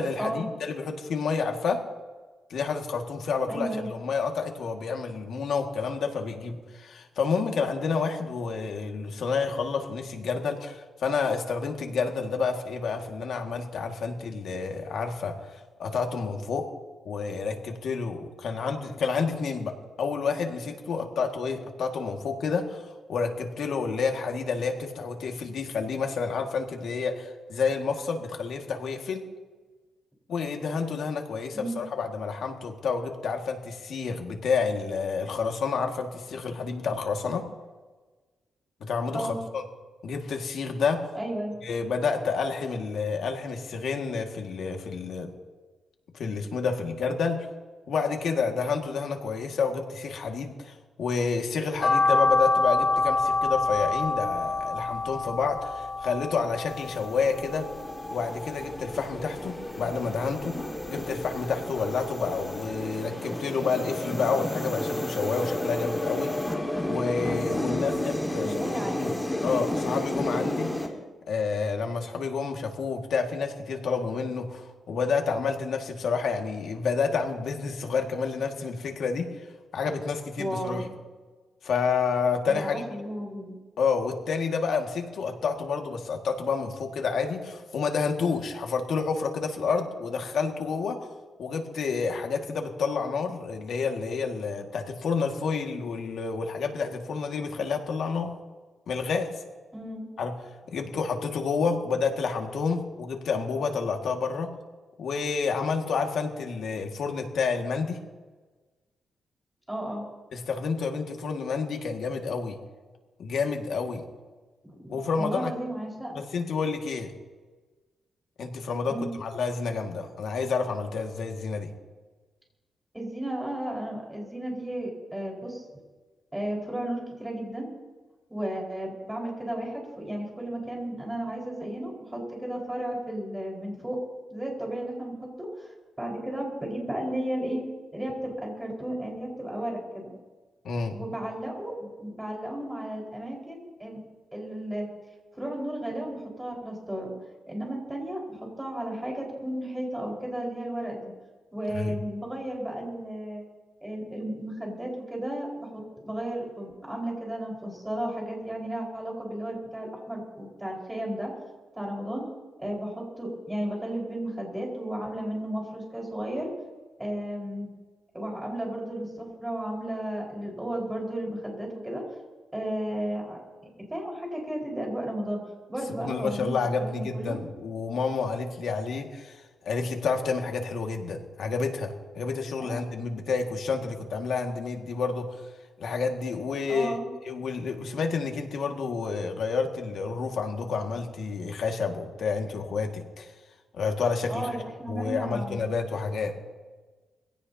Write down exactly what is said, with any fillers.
الحديد ده اللي بيحطوا فيه الميه، عارفاه؟ تلاقيه حاطط خرطوم فيه على طول عشان لو الميه قطعت وهو بيعمل المونه والكلام ده فبيجيب. فالمهم كان عندنا واحد والصنايعي خلص ونسي الجردل، فانا استخدمت الجردل ده بقى في ايه بقى، في ان انا عملت عارفه انت اللي عارفه قطعته من فوق وركبت له. كان عندي كان عندي اتنين بقى، اول واحد مسكته قطعته ايه قطعته من فوق كده وركبت له اللي هي الحديده اللي هي بتفتح وتقفل دي، تخليه مثلا عارفه انت اللي هي زي المفصل بتخليه يفتح ويقفل، ودهنته دهنه كويسه بصراحه بعد ما لحمته وبتاع، وجبت عارفه انت السيخ بتاع الخرسانه، عارفه انت السيخ الحديد بتاع الخرسانه بتاع عمود اه. الخرسانه، جبت السيخ ده. ايوه. آه، بدات الحم ال- الحم السيخين في ال في ال في اللي اسمه ده في الجردل، وبعد كده دهنته دهنه كويسه وجبت سيخ حديد. والسيخ الحديد ده بقى بدات بقى جبت كام سيخ كده رفيعين ده، لحمتهم في بعض خليته على شكل شوايه كده، وبعد كده جبت الفحم تحته بعد ما دهنته، جبت الفحم تحته وولعته بقى وركبت له بقى القفل بقى والحاجه بقى شكله شوايه وشكلها جامد قوي. و- والناس جابت برافو عليك. اه صحابي جم عندي. آه لما اصحابي جم شافوه بتاع، في ناس كتير طلبوا منه، وبدات عملت لنفسي بصراحه، يعني بدات اعمل بيزنس صغير كمان لنفسي من الفكره دي، عجبت ناس كتير واو. بصراحه. فتاني حلو قوي حاجه، الموضوع ده. اه والتاني ده بقى مسكته قطعته برضه، بس قطعته بقى من فوق كده عادي وما دهنتوش، حفرت له حفره كده في الارض ودخلته جوه، وجبت حاجات كده بتطلع نار، اللي هي اللي هي اللي بتاعت الفرن الفويل وال- والحاجات بتاعت الفرن دي اللي بتخليها تطلع نار من الغاز، امم. عارف. جبته وحطيته جوه وبدات لحمتهم، وجبت انبوبه طلعتها بره وعملته، عارفه انت ال- الفرن بتاع المندي، اه اه. استخدمته يا بنتي فرن مندي كان جامد قوي، جامد قوي. وفي والله رمضان عج- العظيم بس عشان. انت بقول لك ايه، انت في رمضان كنت امم. معلقه زينه جامده، انا عايز اعرف عملتها ازاي الزينه دي. الزينة بقى أنا- الزينة دي آه، بص، آه، فروع نور كتيرة جدا، وبعمل كده واحد في يعني في كل مكان انا عايزه ازينه بحط كده فرع في ال- من فوق زي الطبيعي اللي احنا بنحطه. بعد كده بجيب بقى اللي هي الايه، اللي هي بتبقى الكرتون، اللي هي بتبقى ورق كده، امم. وبعلقه بعلقهم على الاماكن. ال- ال- فروع النور غالبا بحطها على ستارة، انما التانية بحطها على حاجة تكون حيطة او كده اللي هي الورق دي. ايوه. وبغير بقى ال- ال- المخدات وكده، بحط بغير عاملة كده، انا مفصلة حاجات يعني لها علاقة باللي هو بتاع الاحمر وبتاع الخيم ده بتاع رمضان. أه بحطه يعني بغلف بيه المخدات، وعاملة منه مفرش كده صغير. آم، وعاملة برضو للسفرة، وعاملة للأوض برضو للمخدات وكده. آه فاهم، حاجة كده تدي أجواء رمضان. برضو بسم بقى الله ما شاء حوالين الله عجبني المكان كله. جدا، وماما قالت لي عليه، قالت لي بتعرف تعمل حاجات حلوه جدا، عجبتها عجبتها الشغل اه الهاند ميد بتاعك، والشنطه اللي كنت عاملاها هاند ميد دي برضو، الحاجات دي و... اه. وال- وسمعت انك انت برضو غيرت الروف عندكم، عملتي خشب وبتاع انت واخواتك، غيرتوه على شكل اه لا خشب احنا وعملتوا عملنا. نبات وحاجات.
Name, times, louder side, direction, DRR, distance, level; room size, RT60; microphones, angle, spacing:
voice 1, 0.0-1.9 2.5-16.7 17.0-29.3 30.3-37.4 38.8-39.6 40.0-41.1 41.6-45.3 46.1-47.5 47.9-57.7 58.1-60.6 60.9-66.6 66.9-69.1 69.4-70.7 71.3-80.8 81.6-82.8 83.8-91.1 91.4-98.3 98.9-99.3 100.2-100.4 100.7-104.5 105.0-108.0 110.3-112.6 113.2-114.1 114.9-115.5 116.1-117.1 118.4-121.7 140.6-141.0 151.7-152.0 176.0-185.5 185.8-187.0 187.3-193.3 193.7-194.5 194.9-196.3, left 5 dB, 75° left, 3 dB, 1.9 m, -29 dB
voice 2, 3.5-3.9 31.5-31.8 39.1-39.4 41.1-41.6 68.4-69.1 80.4-80.9 82.5-83.6 99.7-100.0 109.7-110.1 114.8-116.2 118.9-119.1 122.9-125.6 126.3-127.7 128.3-134.0 134.3-135.7 136.0-137.7 137.9-140.2 140.9-144.0 144.3-144.9 145.4-147.1 147.5-151.1 151.5-153.4 153.8-161.3 161.7-162.2 162.6-166.5 167.0-167.7 168.1-172.0 172.5-173.4 173.9-175.4 175.7-176.5 176.8-177.4 182.6-182.8 186.7-187.1 194.3-195.6, right 1 dB, 10° right, -2 dB, 4.7 m, -34 dB
sound 1, 51.8-58.1 58.5-59.6 60.0-61.4 61.8-61.9 62.3-62.4 62.7-62.8, left 3 dB, 35° left, 3.1 m, -27 dB
sound 2, 56.7-70.9, left 1 dB, 10° left, 1.7 m, -32 dB
22.0 x 16.5 x 2.8 m, 1.3 s
wide cardioid pair, 130°, 0 cm